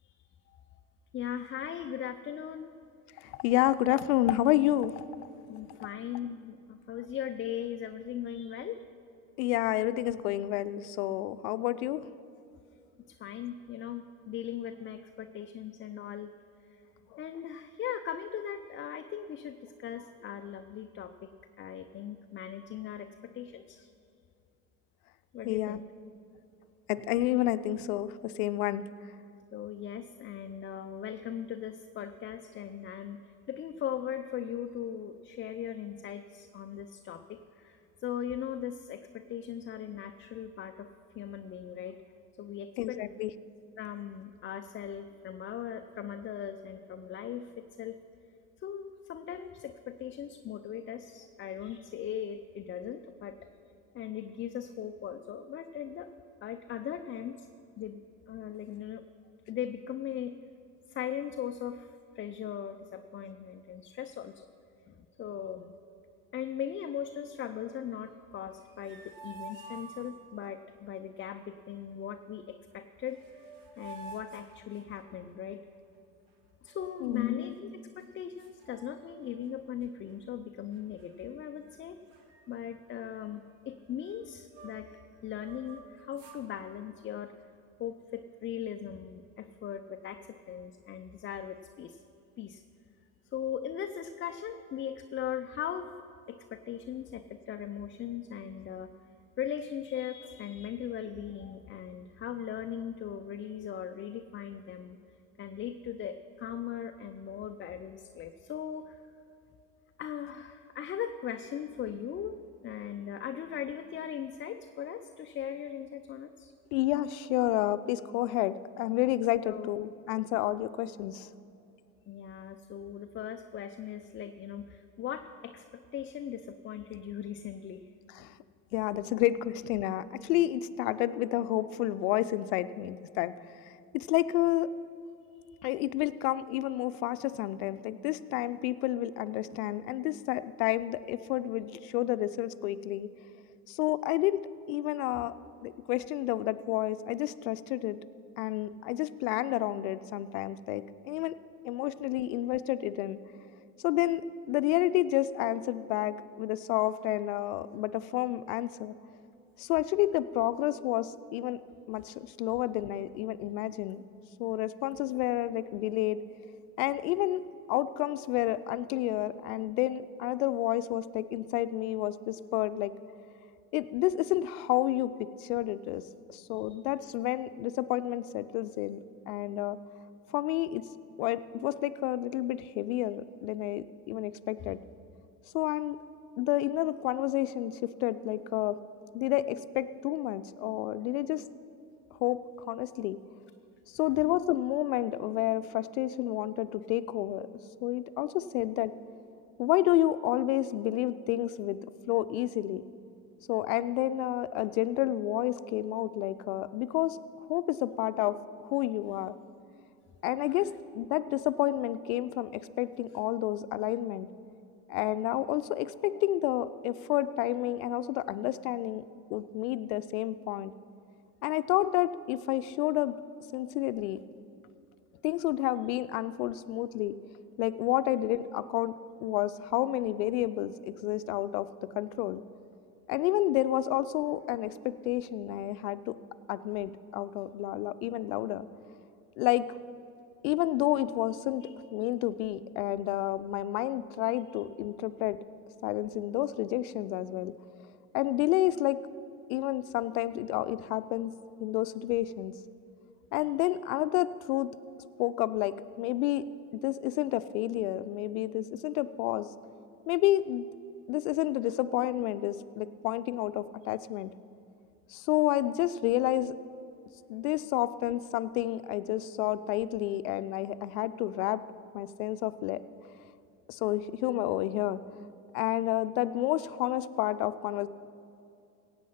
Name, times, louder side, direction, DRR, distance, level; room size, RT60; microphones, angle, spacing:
voice 1, 1.1-2.7 5.5-8.8 13.1-16.3 16.7-16.8 17.2-21.3 21.6-23.9 25.3-25.8 29.5-40.9 41.1-42.0 42.4-43.0 43.8-48.0 48.6-53.4 53.9-56.1 56.4-57.5 57.8-58.0 58.3-59.0 59.5-60.3 60.9-64.5 64.9-65.7 66.3-75.6 76.6-77.7 78.0-82.0 82.5-84.9 85.2-87.3 87.8-92.0 92.4-92.6 93.3-95.9 96.3-98.9 99.4-105.0 105.4-109.0 110.0-112.4 112.6-116.5 119.4-119.7 122.1-127.9 135.4-135.6 145.1-145.3 176.5-176.8 184.6-184.7 241.6-241.7 244.5-244.6, left 9 dB, 25° left, 7 dB, 0.5 m, -39 dB
voice 2, 3.2-5.1 5.5-5.6 9.4-12.0 17.1-17.2 25.4-25.8 26.9-28.8 42.8-43.3 77.0-77.5 116.7-121.3 128.2-128.3 128.7-133.3 133.9-134.7 135.6-143.1 143.7-144.4 144.7-145.3 145.6-148.0 148.4-151.3 151.6-153.2 153.8-154.2 154.5-158.9 159.6-161.6 161.9-164.0 164.4-166.2 166.8-167.4 167.7-172.9 173.7-175.1 175.4-176.0 176.3-179.8 180.3-180.8 181.2-184.8 185.5-186.0 186.4-188.8 189.1-191.4 192.2-192.4 192.7-193.2 193.9-197.5 197.8-198.9 199.6-201.8 202.1-202.8 203.5-207.2 207.5-209.3 210.2-210.7 210.9-214.3 214.9-219.0 219.3-220.7 221.4-223.2 223.5-224.2 225.2-227.2 227.6-228.9 229.2-232.4 233.1-236.1 236.5-238.7 239.4-239.7 240.4-245.4 245.8-247.5 248.1-249.0 249.5-251.3 251.6-252.5 253.3-254.7 255.2-256.4 256.8-259.5 260.1-260.7 261.1-264.3 265.1-266.5 267.3-271.6 271.9-272.8 273.7-275.0 275.5-277.9, left 15 dB, 75° left, 14 dB, 0.6 m, -30 dB
sound 1, 68.5-70.5 72.7-72.8 73.1-75.3 76.6-77.5 78.0-78.1 78.4-79.5 79.8-80.1 80.7-81.3 81.6-81.8 82.1-85.0 85.4-86.4, right 3 dB, 50° right, 2.0 m, -50 dB
16.0 x 8.7 x 5.7 m, 2.7 s
hypercardioid pair, 85°, 45 cm